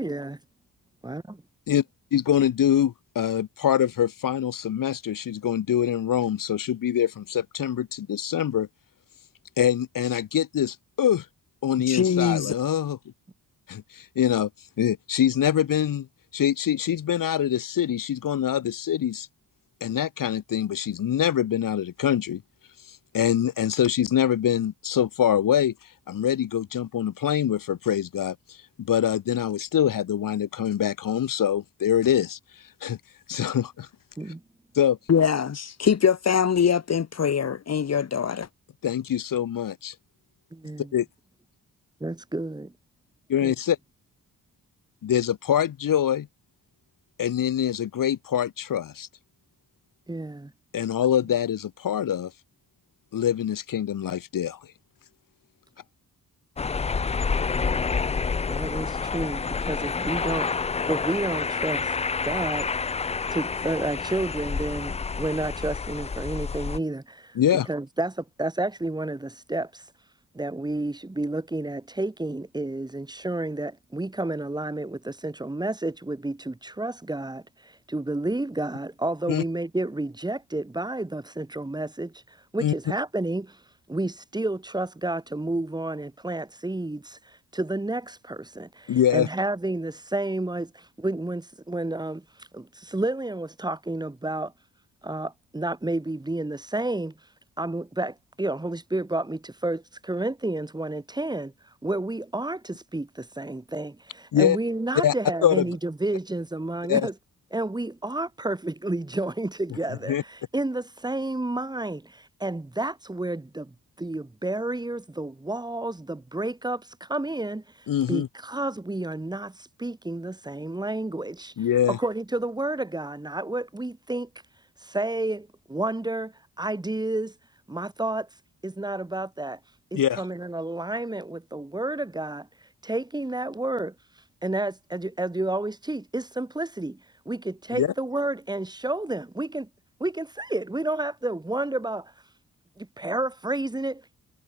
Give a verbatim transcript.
Yeah. Wow. You know, she's going to do uh, part of her final semester. She's going to do it in Rome. So she'll be there from September to December. And and I get this uh, on the Jeez. inside. Like, oh, you know, she's never been, she, she, she's been out of the city. She's gone to other cities and that kind of thing, but she's never been out of the country. And and so she's never been so far away. I'm ready to go jump on the plane with her, praise God. But uh, then I would still have to wind up coming back home. So there it is. so, so yeah, keep your family up in prayer and your daughter. Thank you so much. Yeah. So it, That's good. You're going to say there's a part joy and then there's a great part trust. Yeah. And all of that is a part of living this kingdom life daily. That is true, because if we don't, if we don't trust God to for our children, then we're not trusting Him for anything either. Yeah. Because that's a that's actually one of the steps that we should be looking at taking, is ensuring that we come in alignment with the central message would be to trust God, to believe God, although mm-hmm. we may get rejected by the central message, which mm-hmm. is happening, we still trust God to move on and plant seeds to the next person. Yeah. And having the same, when when, when um, Lillian was talking about uh, not maybe being the same, I'm back, you know, Holy Spirit brought me to First Corinthians one and ten, where we are to speak the same thing. Yeah. And we're not yeah. to have any divisions among yeah. us. And we are perfectly joined together in the same mind. And that's where the the barriers, the walls, the breakups come in, mm-hmm. because we are not speaking the same language, yeah. according to the Word of God, not what we think, say, wonder, ideas. My thoughts is not about that. It's yeah. coming in alignment with the Word of God, taking that word. And as, as, you, as you always teach, it's simplicity. We could take yeah. the word and show them. We can we can say it. We don't have to wonder about you paraphrasing it.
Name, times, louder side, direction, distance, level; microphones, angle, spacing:
voice 1, 0.0-0.4 1.0-1.4 34.2-34.4 40.5-40.9 42.0-42.7 43.4-43.5 50.1-50.5 58.5-60.5 60.9-61.9 62.2-62.7 63.3-67.4 67.7-69.8 70.3-82.1 82.5-83.6 83.9-94.5 95.0-97.1 97.6-101.5 101.8-107.1 107.5-121.5 121.9-124.3 124.8-127.3 127.7-128.3 128.6-129.6 129.9-132.5 132.8-133.9 134.4-137.0 137.2-139.7 140.0-142.1 142.8-144.0, right 2 dB, 10° right, 3.0 m, -30 dB
voice 2, 2.1-8.7 9.6-11.3 11.6-13.0 13.7-14.5 14.8-16.1 16.3-19.3 19.8-22.4 23.1-25.7 26.1-28.4 28.8-32.4 32.8-33.0 33.3-33.9 34.7-35.0 38.8-39.9 40.9-41.0 43.3-43.8 45.0-46.3 47.2-49.1 50.7-52.3 53.1-54.6 67.4-67.7 79.3-79.4 82.6-82.7 88.9-89.3 104.3-104.6 105.0-105.1 105.4-105.6 106.9-107.1 110.1-110.2 117.9-118.3 121.6-122.0 129.9-130.2 137.7-137.9, left 10 dB, 70° left, 2.6 m, -24 dB
voice 3, 11.9-12.5 35.1-38.5, left 7 dB, 50° left, 2.3 m, -23 dB
sound 1, 56.6-66.8, left 5 dB, 20° left, 0.4 m, -28 dB
wide cardioid pair, 140°, 34 cm